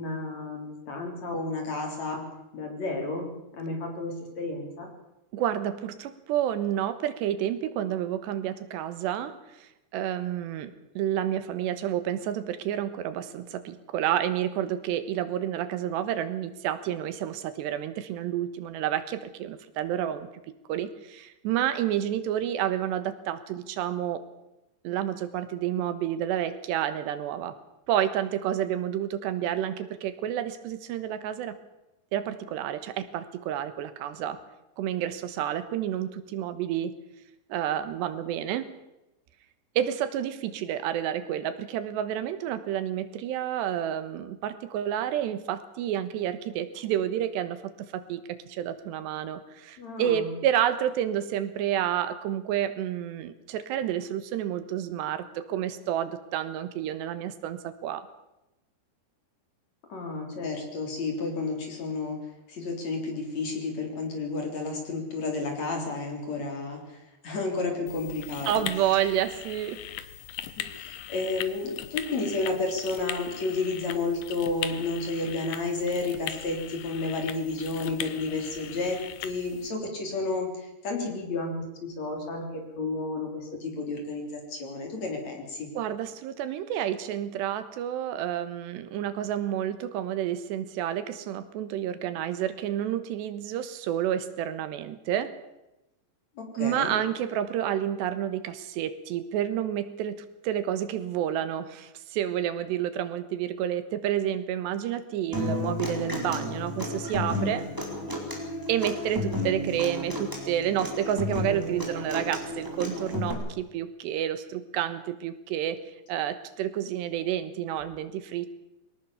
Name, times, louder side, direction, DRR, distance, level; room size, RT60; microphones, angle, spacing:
voice 1, 0.0-2.3 2.5-4.9 49.8-50.3 59.9-68.7 70.6-85.7 96.4-97.0, left 3 dB, 40° left, 2 dB, 4.7 m, -32 dB
voice 2, 5.3-20.3 20.7-24.2 24.9-27.6 27.9-31.6 32.1-34.4 34.8-37.0 37.5-38.7 39.8-58.1 68.5-69.8 85.8-95.3 96.6-107.7 108.7-115.8 116.1-118.5, right 10 dB, 85° right, 12 dB, 3.4 m, -30 dB
sound 1, 67.9-79.7, left 11 dB, 70° left, 2.4 m, -39 dB
Human voice / Acoustic guitar, 105.3-113.3, left 1 dB, 5° right, 4.0 m, -32 dB
22.0 x 19.0 x 7.1 m, 0.95 s
omnidirectional pair, 4.8 m